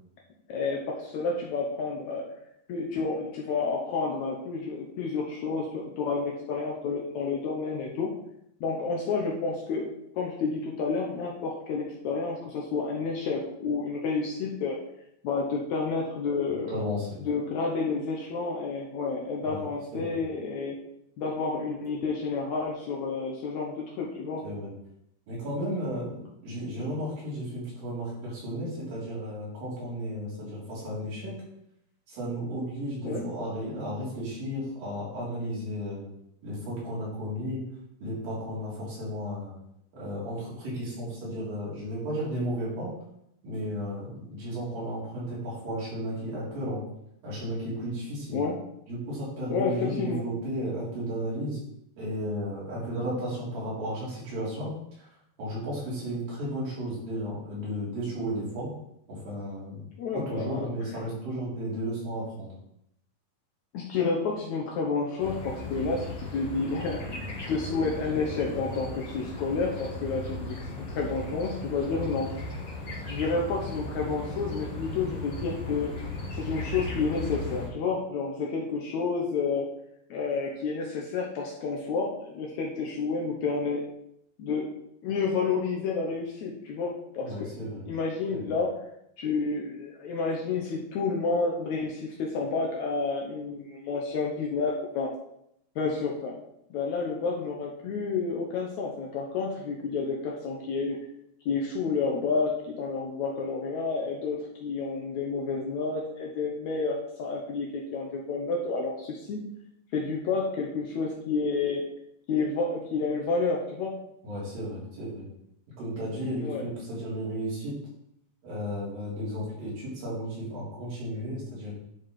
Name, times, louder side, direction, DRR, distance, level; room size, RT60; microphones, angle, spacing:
voice 1, 0.5-2.3 2.7-8.1 8.6-9.9 10.2-14.8 15.2-16.8 17.3-20.8 21.2-24.4 33.0-33.2 48.3-48.6 49.5-50.2 60.0-60.7 63.7-72.3 73.1-75.9 76.3-79.7 80.1-83.8 84.4-84.7 85.0-87.5 87.9-88.7 89.2-95.1 95.8-96.4 96.7-101.0 101.5-109.4 109.9-111.8 112.3-113.9 116.4-116.6, left 4 dB, 75° left, -1 dB, 1.7 m, -30 dB
voice 2, 16.5-17.2 19.4-19.6 19.9-20.2 24.4-24.7 25.3-31.4 32.1-36.1 36.4-37.7 38.0-39.5 39.9-42.9 43.4-46.8 47.2-48.4 48.9-51.6 52.0-54.7 55.0-55.1 55.4-58.7 59.1-59.8 60.1-62.5 87.2-87.9 88.3-88.5 114.2-115.3 115.8-117.8 118.4-121.7, equal, 60° right, -7 dB, 5.4 m, -34 dB
sound 1, 65.2-77.7, left 1 dB, 40° left, 1.0 m, -37 dB
10.5 x 4.8 x 4.6 m, 0.76 s
omnidirectional pair, 4.5 m